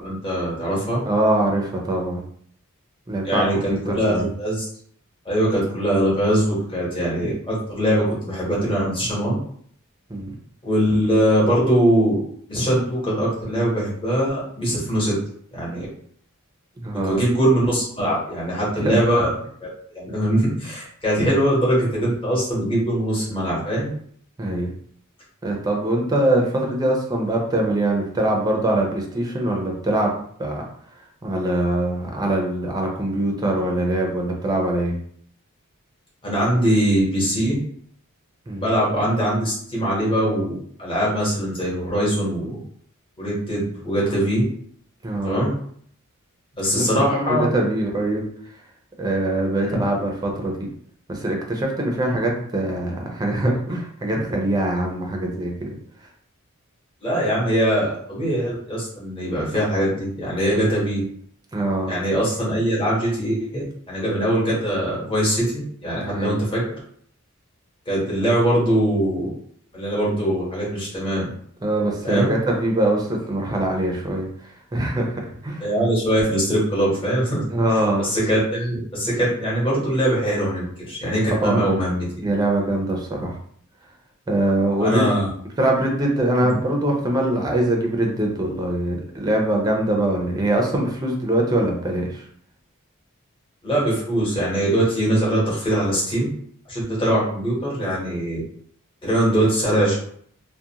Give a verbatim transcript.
انت تعرفها؟ اه عارفها طبعا، لعبتها على يعني كانت الكمبيوتر كلها كمان. الغاز. ايوه كانت كلها الغاز، وكانت يعني اكتر لعبه كنت بحبها تلعب على بلايستيشن واحد. مم. وبرضه بلايستيشن اتنين كانت اكتر لعبه بحبها بيس ألفين وستة يعني. كنت اه بجيب جول من نص الملعب يعني، حتى اللعبه كانت يعني كانت حلوه لدرجه ان انت اصلا بتجيب جول من نص الملعب، فاهم؟ ايوه. آه، طب وانت الفترة دي اصلا بقى بتعمل إيه؟ يعني بتلعب برضه على البلاي ستيشن، ولا بتلعب آه، على على ال... على كمبيوتر، ولا لاب، ولا بتلعب على ايه؟ انا عندي بي سي مم. بلعب، عندي عندي ستيم عليه بقى، والعاب مثلا زي هورايزون وريد ديد وجاتا في. اه تمام. بس لسه برضه الصراحه جاتا في قريب، آه بقيت ألعبها الفترة دي. بس اكتشفت إن فيها حاجات آه حاجات خليعة يا عم، وحاجات زي كده. لا يا عم، هي طبيعي يا اسطى ان يبقى فيها الحاجات دي، يعني هي جاتا في. اه. يعني اصلا اي العاب جي تي ايه، يعني جا- من اول جاتا فايس سيتي، يعني حتى لو انت أيوة. فاكر كانت اللعبه برضو مليانه برضو حاجات مش تمام. اه بس فاهم؟ جاتا في بقى وصلت لمرحلة عالية شوية. يعني شويه في الستريب كلاب، فاهم؟ اه. بس كانت يعني بس كانت يعني برضو اللعبه حلوه، ما ننكرش يعني، هي كانت مهمه او اه مهمتين. هي لعبة جامدة بصراحة. آه وريد انا بتلعب ريد ديد؟ أنا برضو احتمال عايز أجيب ريد ديد والله. لعبة جامدة بقى ولا إيه؟ هي أصلا بفلوس دلوقتي ولا ببلاش؟ لا بفلوس، يعني دلوقتي نزل عليها تخفيض على ستيم عشان انت تلعب على الكمبيوتر يعني. تقريبا دلوقتي السعر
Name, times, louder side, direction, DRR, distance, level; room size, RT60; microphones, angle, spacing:
voice 1, 0.0-1.0 3.2-4.6 5.2-9.4 10.6-12.2 12.5-15.1 15.5-15.9 17.0-19.3 19.6-19.7 19.9-23.9 36.2-37.6 38.6-42.6 43.2-44.4 45.2-45.5 46.6-47.4 49.6-49.8 57.0-61.0 61.9-66.6 67.9-69.3 69.7-71.3 72.0-72.4 75.6-77.4 78.0-82.1 84.8-85.3 86.4-86.5 93.6-96.3 96.7-98.4 99.0-99.9, right 1 dB, 25° left, -7 dB, 1.0 m, -22 dB
voice 2, 1.0-2.2 3.1-4.2 10.1-10.3 16.8-17.2 18.8-19.0 24.4-24.7 25.4-30.6 31.2-35.0 38.5-38.7 45.0-45.4 46.8-48.2 49.0-50.7 51.1-55.7 61.5-61.9 66.0-66.4 71.6-74.3 74.7-75.6 77.5-78.1 81.4-81.8 82.2-83.4 84.3-85.1 85.6-92.2, right 1 dB, 20° right, 0 dB, 0.5 m, -23 dB
2.4 x 2.2 x 2.8 m, 0.62 s
head